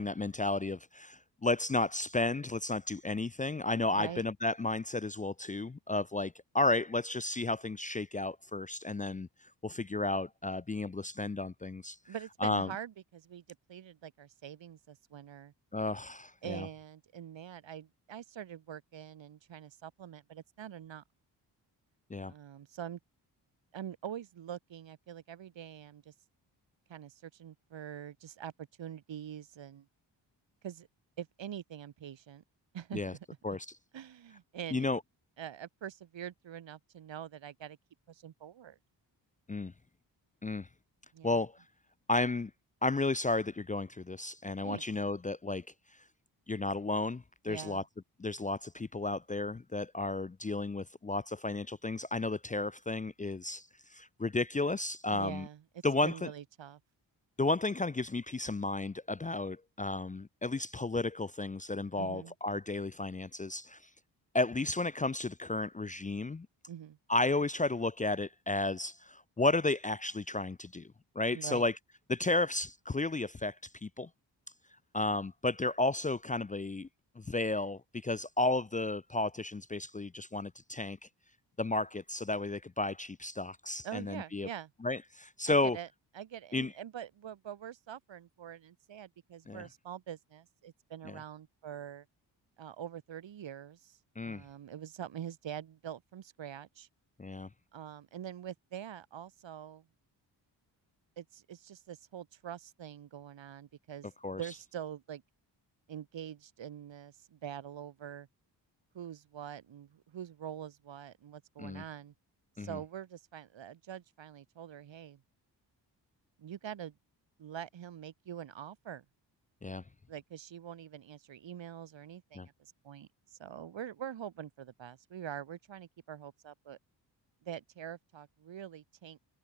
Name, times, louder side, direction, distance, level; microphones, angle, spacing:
voice 1, 0.0-9.3 9.6-12.0 12.4-12.7 15.7-16.7 22.1-22.3 32.9-33.1 33.4-33.7 34.7-35.0 39.5-39.7 40.4-40.7 41.2-41.5 42.1-42.5 42.8-45.6 46.5-47.8 48.2-55.5 55.8-56.3 57.4-63.8 64.3-66.5 67.1-70.9 71.2-71.7 72.1-73.6 73.8-74.1 74.9-76.9 77.2-81.0 81.6-84.5 84.8-85.8 86.5-86.7 89.5-89.6 91.1-91.2 94.2-94.4 97.2-97.5 104.2-104.4 111.6-111.8 112.6-112.8 119.6-119.8 122.3-122.5, left 2 dB, 20° left, 0.6 m, -33 dB
voice 2, 3.9-4.2 12.1-15.5 16.4-21.0 22.3-23.0 23.7-26.1 26.9-29.9 30.6-30.9 31.2-32.4 32.7-33.3 33.9-34.8 35.4-37.8 38.1-38.8 41.1-41.4 44.6-44.8 47.5-47.8 55.1-55.6 56.0-56.8 62.0-62.3 66.7-67.0 71.3-71.7 83.8-84.7 85.5-85.9 86.1-92.1 92.6-94.0 94.2-96.9 97.7-99.8 101.2-105.2 105.9-108.3 108.9-112.1 112.6-115.2 116.4-116.9 117.4-119.0 120.1-126.8 127.4-129.2, right 9 dB, 80° right, 5.8 m, -45 dB
cardioid pair, 75°, 44 cm